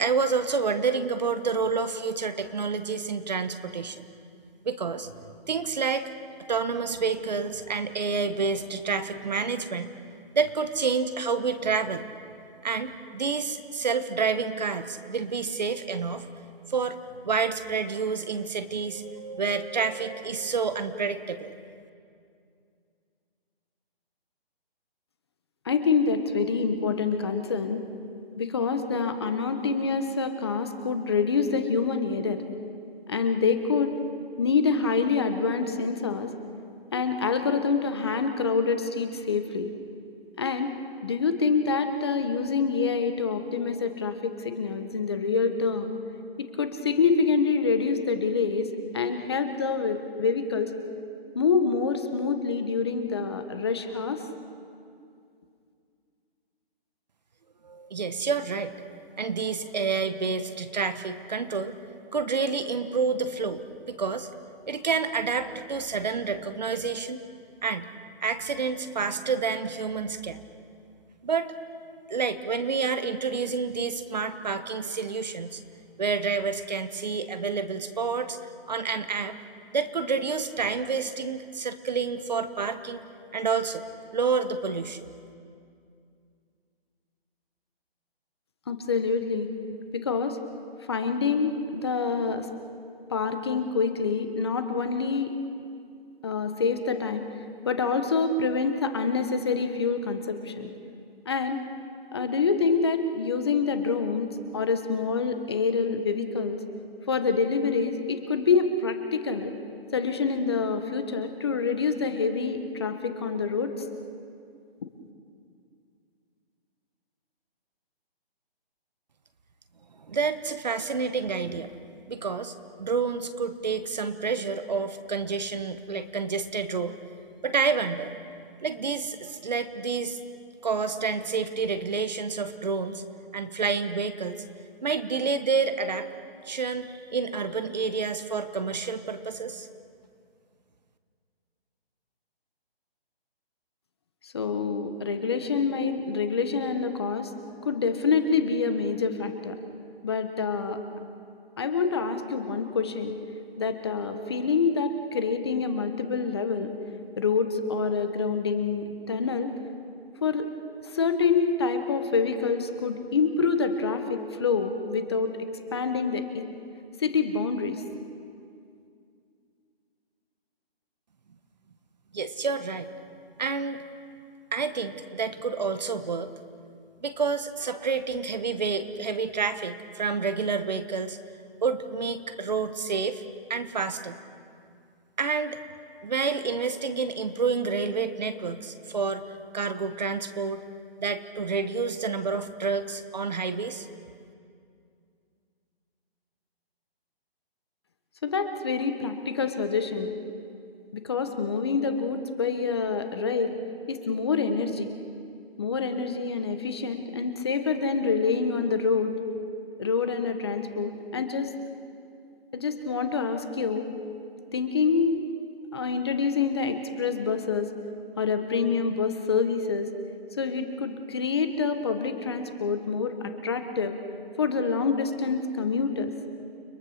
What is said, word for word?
I was also wondering about the role of future technologies in transportation because things like autonomous vehicles and A I based traffic management that could change how we travel, and these self driving cars will be safe enough for widespread use in cities where traffic is so unpredictable. I think that's very important concern because the anonymous uh, cars could reduce the human error and they could need a highly advanced sensors and algorithm to hand crowded streets safely. And do you think that uh, using A I to optimize the traffic signals in the real term, it could significantly reduce the delays and help the ve- vehicles move more smoothly during the rush hours? Yes, you're right. And these A I based traffic control could really improve the flow because it can adapt to sudden recognition and accidents faster than humans can. But like when we are introducing these smart parking solutions where drivers can see available spots on an app that could reduce time wasting circling for parking and also lower the pollution. Absolutely, because finding the s- parking quickly not only uh, saves the time but also prevents the unnecessary fuel consumption. And uh, do you think that using the drones or a small aerial vehicles for the deliveries, it could be a practical solution in the future to reduce the heavy traffic on the roads? That's a fascinating idea because drones could take some pressure off congestion like congested road. But I wonder, like these like these cost and safety regulations of drones and flying vehicles might delay their adaptation in urban areas for commercial purposes. So regulation might regulation and the cost could definitely be a major factor. But uh, I want to ask you one question that uh, feeling that creating a multiple level roads or a grounding tunnel for certain type of vehicles could improve the traffic flow without expanding the i- city boundaries. Yes, you're right. And I think that could also work because separating heavy ve- heavy traffic from regular vehicles would make roads safe and faster. And while investing in improving railway networks for cargo transport that to reduce the number of trucks on highways. So that's very practical suggestion because moving the goods by uh, rail is more energy more energy and efficient and safer than relying on the road road and a transport. And just I just want to ask you, thinking uh, introducing the express buses or a premium bus services so it could create a public transport more attractive for the long distance commuters.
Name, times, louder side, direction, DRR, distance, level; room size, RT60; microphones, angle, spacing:
voice 1, 0.0-4.1 4.6-5.1 5.5-6.1 6.5-9.9 10.3-12.0 12.6-16.2 16.7-17.0 17.2-21.5 57.6-58.7 59.1-61.7 62.1-63.6 63.9-64.3 64.7-67.2 67.6-67.9 68.2-70.4 71.2-71.5 72.1-75.6 76.0-78.4 78.7-79.4 79.7-83.0 83.3-83.9 84.1-85.1 120.1-121.7 122.1-127.0 127.4-128.1 128.6-130.2 130.6-133.0 133.3-134.4 134.8-136.1 136.4-139.7 172.1-172.9 173.4-173.8 174.5-176.3 177.0-181.2 181.6-183.2 183.5-184.2 185.2-185.6 186.0-190.6 191.0-193.9, right 5 dB, 45° right, 10 dB, 1.2 m, -29 dB
voice 2, 25.6-27.8 28.4-32.4 33.1-33.9 34.4-36.3 36.9-39.7 40.4-40.7 41.0-45.9 46.4-48.7 48.9-50.7 51.3-54.2 88.7-89.5 89.9-90.4 90.9-92.5 93.1-95.3 96.2-97.2 97.6-100.7 101.2-101.6 102.1-106.6 107.1-109.5 109.9-113.8 144.2-147.3 147.6-149.6 150.0-150.8 151.6-153.1 153.6-156.7 157.2-159.5 160.2-160.5 160.8-165.3 165.7-166.4 167.0-167.8 198.2-200.1 200.9-203.5 203.9-204.9 205.6-209.1 209.8-211.5 212.5-213.9 214.5-215.2 215.7-217.7 218.2-219.9 220.4-224.0 224.4-226.1, left 5 dB, 25° left, 8 dB, 1.1 m, -26 dB
30.0 x 22.0 x 6.5 m, 2.4 s
hypercardioid pair, 170°, 31 cm